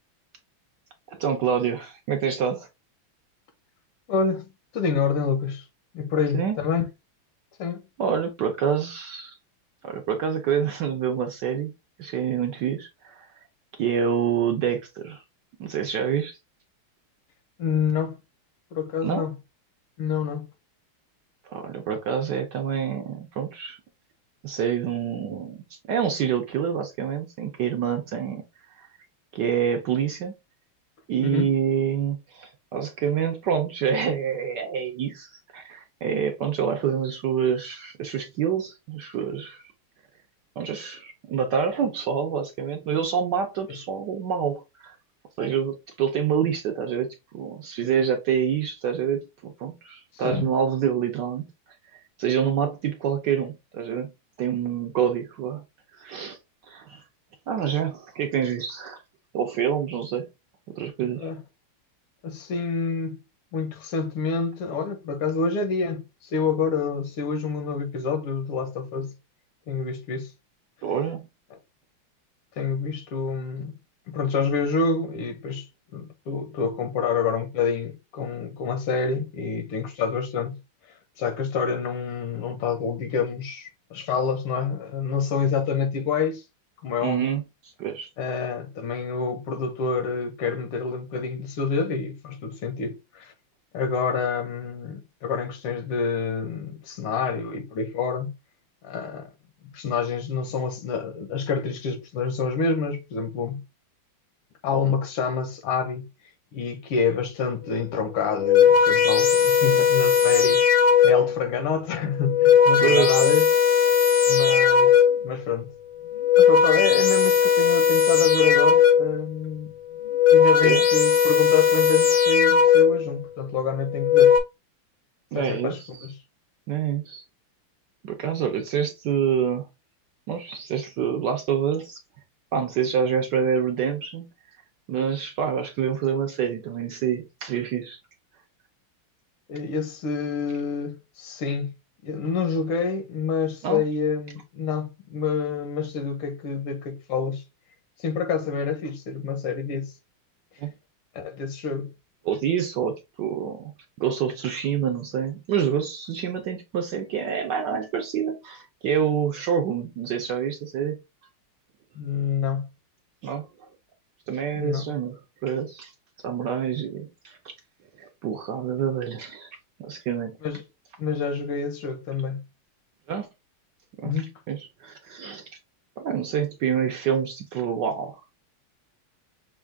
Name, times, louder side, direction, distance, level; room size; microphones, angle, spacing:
voice 1, 1.1-2.7 6.3-6.6 8.0-9.4 9.8-11.7 12.0-13.3 13.8-15.2 15.6-16.4 19.0-19.2 21.5-23.8 24.4-28.4 28.8-28.9 29.3-30.3 31.1-39.6 40.6-45.0 45.4-47.1 47.3-51.5 52.2-54.1 54.4-55.6 55.9-56.4 56.7-57.0 57.5-59.0 59.3-60.3 60.7-61.3 70.8-71.3 87.0-88.1 112.8-113.2 120.6-120.8 125.3-126.1 126.7-127.2 128.0-129.7 130.3-132.0 132.5-134.3 134.9-138.0 143.6-143.8 150.6-150.7 152.2-153.7 154.0-161.0 163.2-163.4 164.3-165.9 166.2-167.5 168.0-169.5 169.8-170.4 173.1-173.3 174.0-174.2 174.5-175.5 176.0-178.4, right 8 dB, 70° right, 1.0 m, -27 dB
voice 2, 4.1-4.5 4.7-5.6 5.9-6.9 7.6-7.8 17.6-18.2 18.7-19.4 20.0-20.5 31.2-31.5 50.2-50.5 61.2-61.4 62.2-63.2 63.5-66.0 66.3-69.1 69.7-70.3 72.6-73.7 74.1-75.7 75.9-80.6 81.2-86.4 86.8-87.3 88.2-93.3 93.7-98.3 98.8-99.3 99.7-103.6 104.6-106.1 106.5-110.6 111.0-113.5 114.3-115.0 115.2-115.7 116.4-119.7 120.3-124.4 125.3-126.1 139.5-141.7 142.0-147.4 148.0-149.9 151.2-151.9 162.0-162.7 164.5-164.9 170.4-170.6 171.0-172.4 174.0-174.3, left 6 dB, 80° left, 1.9 m, -27 dB
sound 1, 108.2-111.4 112.2-115.3 116.0-119.2 120.0-123.1 123.8-124.4, left 7 dB, 55° left, 0.6 m, -18 dB
6.2 x 2.4 x 3.4 m
omnidirectional pair, 2.4 m